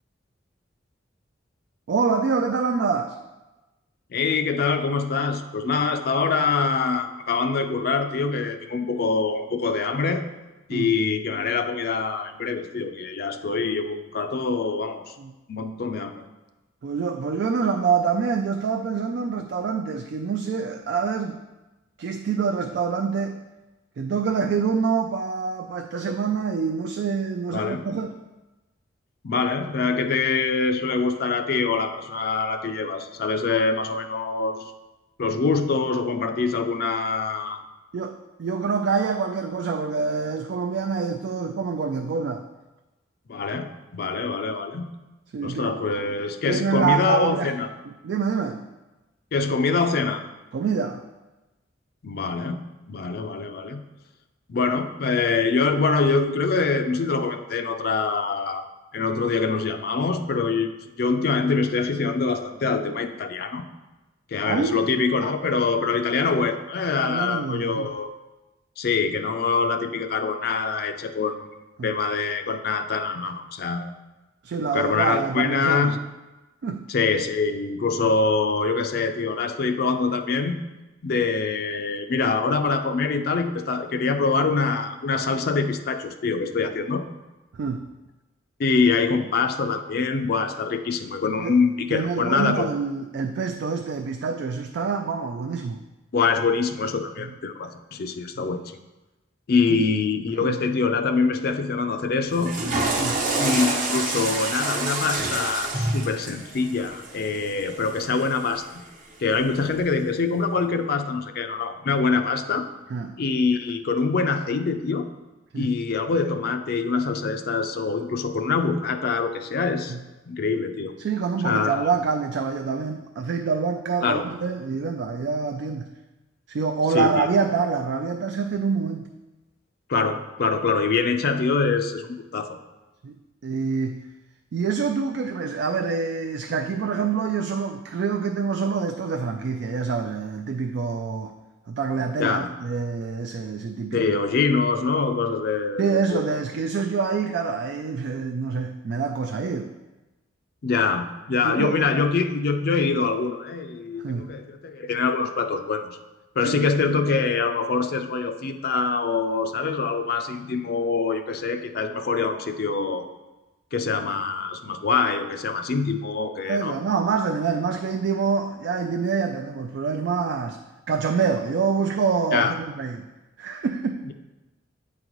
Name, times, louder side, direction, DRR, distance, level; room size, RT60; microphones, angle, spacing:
voice 1, 1.9-3.2 10.7-10.9 15.2-15.3 16.8-21.4 22.0-23.4 24.0-28.1 37.9-42.4 45.3-45.8 46.5-47.5 48.0-48.6 50.5-51.0 64.4-64.8 67.0-67.9 71.8-71.9 74.4-76.0 76.6-76.9 87.5-87.9 91.4-91.6 91.9-95.8 97.2-97.3 98.4-98.5 99.7-100.0 100.4-100.6 103.0-103.2 112.9-113.2 115.5-115.7 119.9-120.0 121.0-125.9 126.5-129.1 133.0-133.2 133.4-134.1 134.5-141.3 141.7-144.2 145.8-149.7 151.4-151.9 154.0-154.3 156.4-156.6 166.5-170.6 170.9-173.1 173.4-174.1, right 5 dB, 65° right, 5 dB, 0.3 m, -26 dB
voice 2, 4.1-10.2 10.7-15.1 15.5-16.2 27.5-27.8 29.2-34.7 35.2-37.6 43.3-44.9 45.4-47.7 49.3-50.2 52.0-52.6 52.9-53.8 54.5-58.7 58.9-60.7 61.0-63.6 64.3-68.1 68.8-71.4 71.8-73.9 74.6-76.0 76.9-80.6 81.0-87.0 88.6-92.7 96.1-98.8 99.5-102.5 103.4-108.8 109.2-112.6 113.2-115.1 115.5-119.9 120.3-120.9 121.4-121.9 124.0-124.3 126.9-127.3 129.9-132.6 142.2-142.5 143.9-146.3 150.6-156.0 156.4-163.0 163.7-166.7 172.3-172.5 174.0-174.1, left 4 dB, 55° left, 8 dB, 0.4 m, -24 dB
Water / Toilet flush, 102.3-108.5, right 2 dB, 45° right, 0.8 m, -28 dB
8.8 x 3.9 x 3.0 m, 1.1 s
head